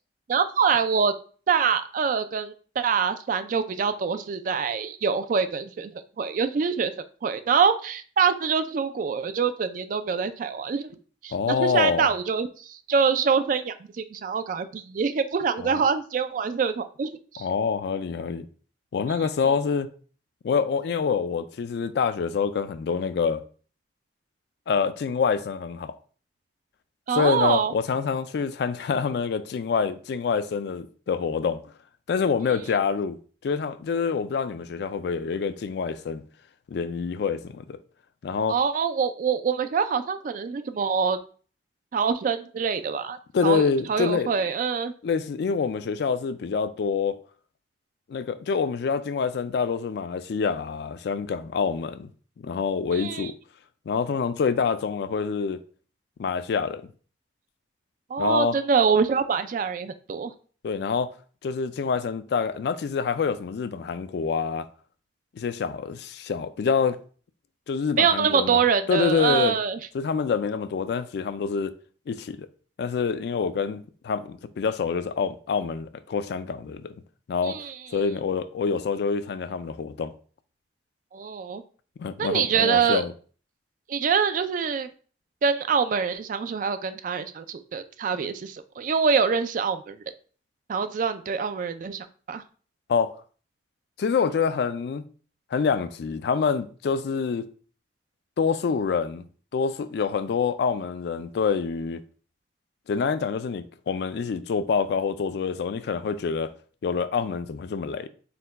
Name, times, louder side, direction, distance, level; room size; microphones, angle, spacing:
voice 1, 0.3-1.1 1.5-6.9 7.2-10.9 11.2-17.4 19.1-19.2 27.1-27.7 38.5-41.2 41.9-44.9 52.9-53.3 58.1-60.3 68.0-69.8 77.4-77.7 81.1-81.6 82.2-83.0 83.9-84.9 85.4-90.0 90.7-92.4, right 6 dB, 45° right, 0.3 m, -25 dB
voice 2, 11.3-12.1 15.6-15.8 17.4-18.5 18.9-19.9 20.4-23.4 24.7-25.9 27.1-31.6 32.1-33.2 33.4-36.2 36.7-37.8 38.2-38.5 43.3-44.3 45.0-47.2 48.1-52.1 52.4-53.3 53.9-55.6 56.2-56.8 58.2-58.6 60.6-61.1 61.4-64.7 65.4-67.0 67.7-68.6 68.9-69.6 69.9-71.7 72.1-72.5 72.8-76.9 77.3-77.6 77.9-80.1 82.0-83.1 92.9-93.1 94.0-95.0 95.5-97.5 98.4-99.2 99.5-102.0 102.9-106.5 106.8-108.1, left 5 dB, 65° left, 0.3 m, -26 dB
4.2 x 2.2 x 3.9 m
head